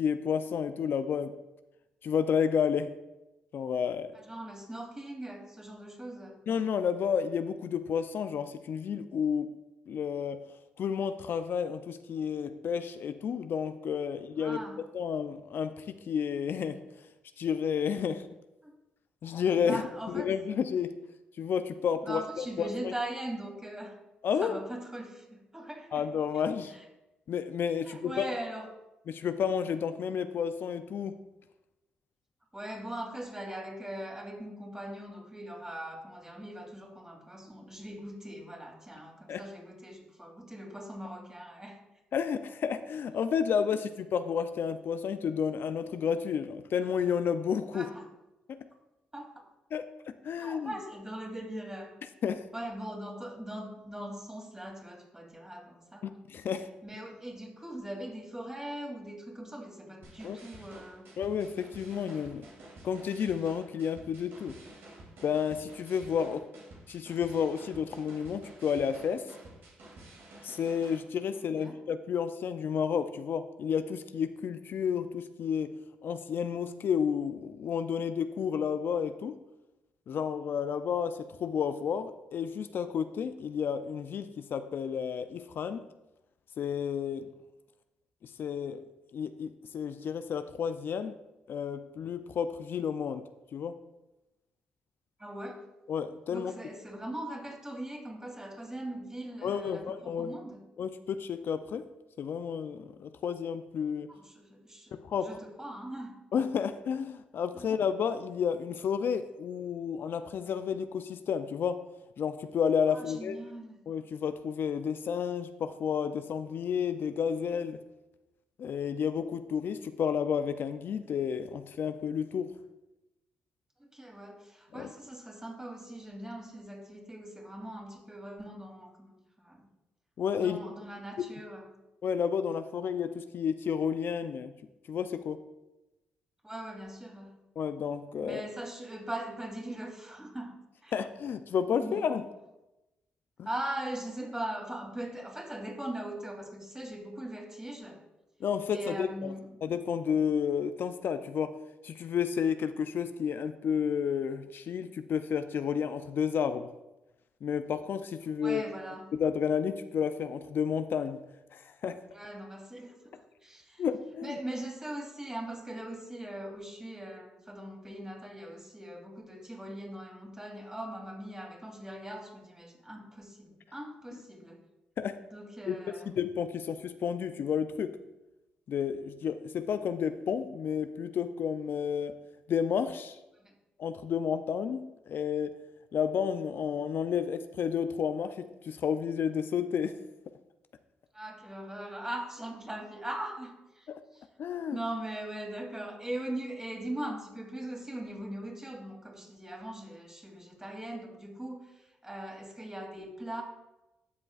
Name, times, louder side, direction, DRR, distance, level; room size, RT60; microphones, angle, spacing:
voice 1, 0.0-1.4 2.0-2.9 3.5-4.1 6.5-9.5 9.9-10.4 10.8-14.6 14.9-16.8 17.4-18.3 19.2-19.8 20.1-21.0 21.4-22.9 24.2-24.6 25.9-26.7 27.3-28.3 29.1-31.2 39.3-39.4 42.1-47.9 48.5-48.6 49.7-50.7 52.2-52.4 56.0-56.7 60.2-60.4 61.2-62.5 62.8-64.6 65.2-66.5 66.9-69.3 70.4-79.4 80.1-85.8 86.6-87.3 88.2-88.8 89.1-91.1 91.5-93.2 93.5-93.8 95.9-96.5 99.4-100.3 100.8-101.8 102.2-104.1 105.0-105.4 106.3-111.8 112.2-113.4 113.9-117.8 118.6-122.5 124.7-124.9 130.2-130.6 132.0-134.5 134.9-135.4 137.6-138.4 140.9-142.2 143.4-143.5 148.4-149.3 149.6-151.5 151.8-156.7 157.4-158.6 159.1-161.2 161.5-162.0 163.8-164.4 175.0-175.2 175.7-178.0 178.7-182.1 182.5-183.2 183.8-185.5 185.9-190.0 193.9-194.0 194.4-194.8, left 7 dB, 60° left, 10 dB, 0.4 m, -31 dB
voice 2, 4.1-6.4 14.4-14.8 18.6-18.8 19.6-20.3 22.0-24.0 24.4-26.1 26.7-26.8 27.8-28.7 32.5-41.8 43.7-43.8 47.7-48.1 49.1-49.3 50.4-51.9 52.5-56.2 56.8-61.1 71.3-71.8 95.2-95.6 96.3-100.6 104.1-106.2 107.5-107.7 112.9-113.8 123.8-129.6 130.4-131.7 136.4-137.3 138.2-140.5 140.8-140.9 141.7-142.0 143.4-148.0 148.7-149.6 158.4-159.1 162.1-163.8 164.2-174.6 175.3-176.1 183.4-183.5 191.1-194.2 194.7-203.4, right 1 dB, 15° right, 1 dB, 2.8 m, -40 dB
sound 1, 60.0-71.0, right 1 dB, 70° right, 2.5 m, -51 dB
12.0 x 7.4 x 2.4 m, 1.0 s
hypercardioid pair, 50°, 4 cm